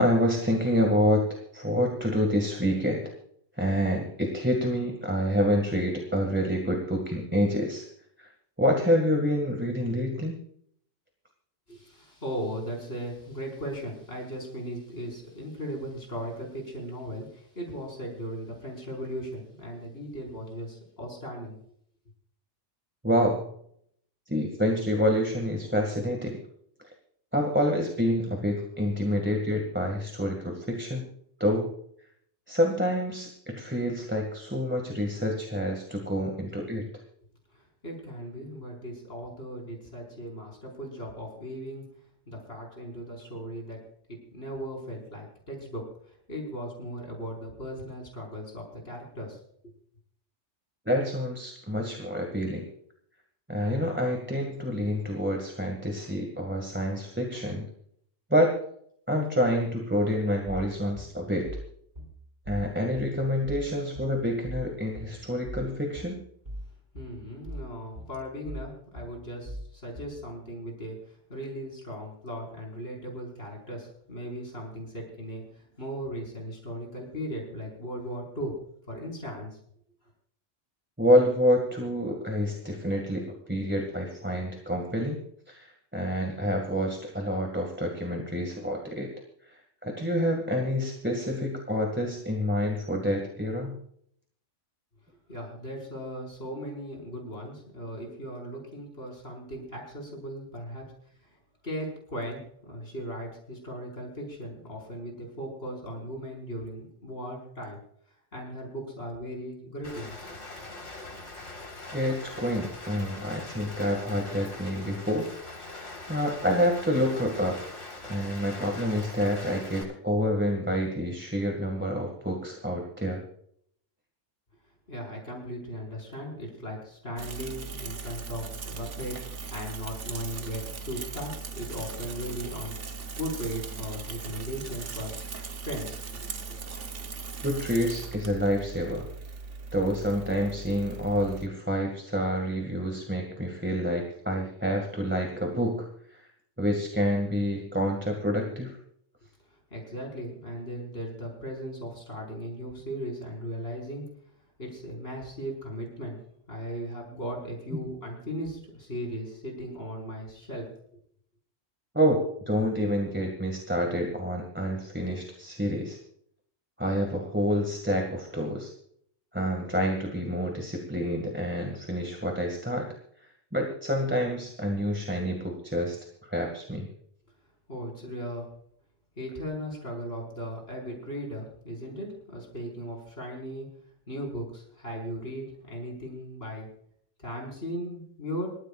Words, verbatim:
I was thinking about what to do this weekend, and it hit me I haven't read a really good book in ages. What have you been reading lately? Oh, that's a great question. I just finished this incredible historical fiction novel. It was set during the French Revolution, and the detail was just outstanding. Wow, the French Revolution is fascinating. I've always been a bit intimidated by historical fiction, though sometimes it feels like so much research has to go into it. It can be, but this author did such a masterful job of weaving the facts into the story that it never felt like textbook. It was more about the personal struggles of the characters. That sounds much more appealing. Uh, you know, I tend to lean towards fantasy or science fiction, but I'm trying to broaden my horizons a bit. Uh, any recommendations for a beginner in historical fiction? Hmm. Uh, for a beginner, I would just suggest something with a really strong plot and relatable characters. Maybe something set in a more recent historical period like World War two, for instance. World War Two is definitely a period I find compelling, and I have watched a lot of documentaries about it. Uh, do you have any specific authors in mind for that era? Yeah, there's uh, so many good ones. Uh, if you are looking for something accessible, perhaps Kate Quinn, uh, she writes historical fiction, often with a focus on women during wartime, and her books are very gripping. Kate Quinn. Uh, I think I've heard that name before. Uh, I'll have to look her up. And my problem is that I get overwhelmed by the sheer number of books out there. Yeah, I completely understand. It's like standing in front of a buffet and not knowing where to start. It often really on Goodreads or recommendations for friends. Goodreads is a lifesaver, though sometimes seeing all the five star reviews make me feel like I have to like a book, which can be counterproductive. Exactly. And then there's the presence of starting a new series and realizing it's a massive commitment. I have got a few unfinished series sitting on my shelf. Oh, don't even get me started on unfinished series. I have a whole stack of those. I'm trying to be more disciplined and finish what I start. But sometimes a new shiny book just grabs me. Oh, it's real eternal struggle of the avid reader, isn't it? Uh, speaking of shiny new books, have you read anything by Tamsin Muir?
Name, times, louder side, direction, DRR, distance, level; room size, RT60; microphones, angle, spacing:
voice 1, 0.0-3.1 3.6-7.9 8.2-8.3 8.6-10.4 23.0-23.5 24.3-26.4 27.3-31.1 31.4-31.7 32.5-36.9 50.9-52.7 53.5-57.7 58.3-58.5 59.1-61.5 62.5-66.2 81.0-85.2 85.5-89.1 89.5-89.6 89.8-93.8 111.9-115.3 116.1-117.6 118.0-123.2 137.4-139.1 139.7-146.3 146.6-148.8 161.9-166.0 166.8-168.7 169.3-172.9 173.2-176.0 176.2-176.9, equal, 10° right, 1 dB, 1.9 m, -27 dB
voice 2, 11.7-21.6 37.5-41.8 42.3-43.8 44.1-45.9 46.3-49.7 66.9-78.6 78.9-79.6 95.3-100.8 101.2-101.4 101.6-107.8 108.3-110.1 124.9-132.8 133.2-135.1 135.6-136.3 149.7-154.0 154.6-156.2 156.5-160.7 177.7-178.5 179.2-183.7 184.1-186.7 187.2-188.5, equal, 55° left, -1 dB, 5.3 m, -37 dB
sound 1, 60.5-70.3, equal, 55° right, 6.1 m, -40 dB
Rain, 109.8-119.8, left 2 dB, 85° left, 4.5 m, -42 dB
Bicycle / Mechanisms, 127.2-141.5, right 4 dB, 70° right, 1.4 m, -39 dB
26.5 x 14.5 x 2.5 m, 0.66 s
omnidirectional pair, 1.3 m